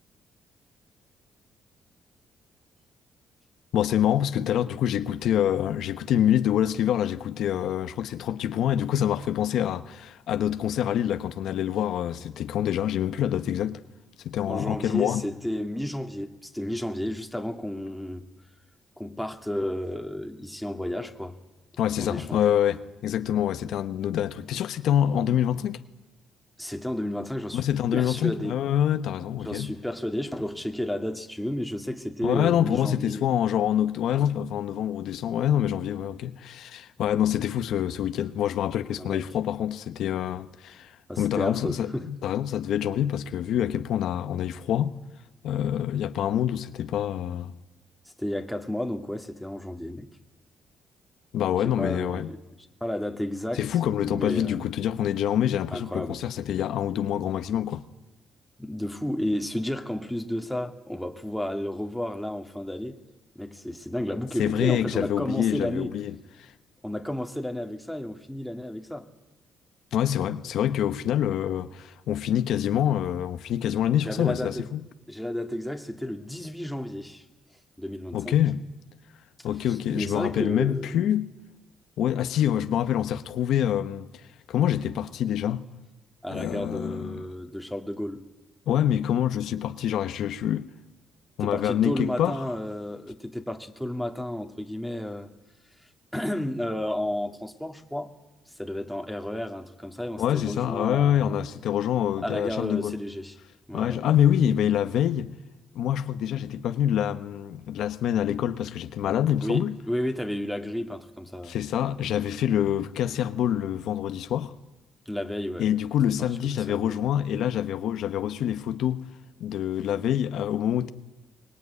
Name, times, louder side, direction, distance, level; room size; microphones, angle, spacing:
voice 1, 3.7-13.8 14.2-15.2 21.8-25.8 27.5-29.7 32.2-45.0 45.4-47.5 51.3-52.3 53.5-57.8 64.4-66.5 69.9-74.8 78.1-78.6 79.4-81.3 82.0-84.2 84.5-85.7 86.3-87.3 88.7-90.7 91.4-92.4 100.2-103.0 103.7-105.3 105.7-109.8 111.4-114.5 115.6-119.1 119.4-120.9, left 10 dB, 80° left, 1.0 m, -26 dB
voice 2, 14.5-18.2 19.0-21.4 22.0-22.4 26.6-27.6 27.9-28.6 29.4-33.3 39.0-39.3 41.1-42.1 48.2-50.1 51.8-52.4 52.8-53.6 54.0-54.7 55.7-56.2 58.6-63.0 63.4-65.9 66.8-69.0 73.9-74.7 75.1-77.2 77.8-78.4 79.7-80.9 86.2-88.2 91.4-95.3 96.1-98.1 98.6-101.3 102.2-103.4 103.7-104.0 109.4-111.6 115.1-115.7 116.7-117.0, left 1 dB, ahead, 2.3 m, -32 dB
24.0 x 20.5 x 9.6 m
cardioid pair, 90°, 0 cm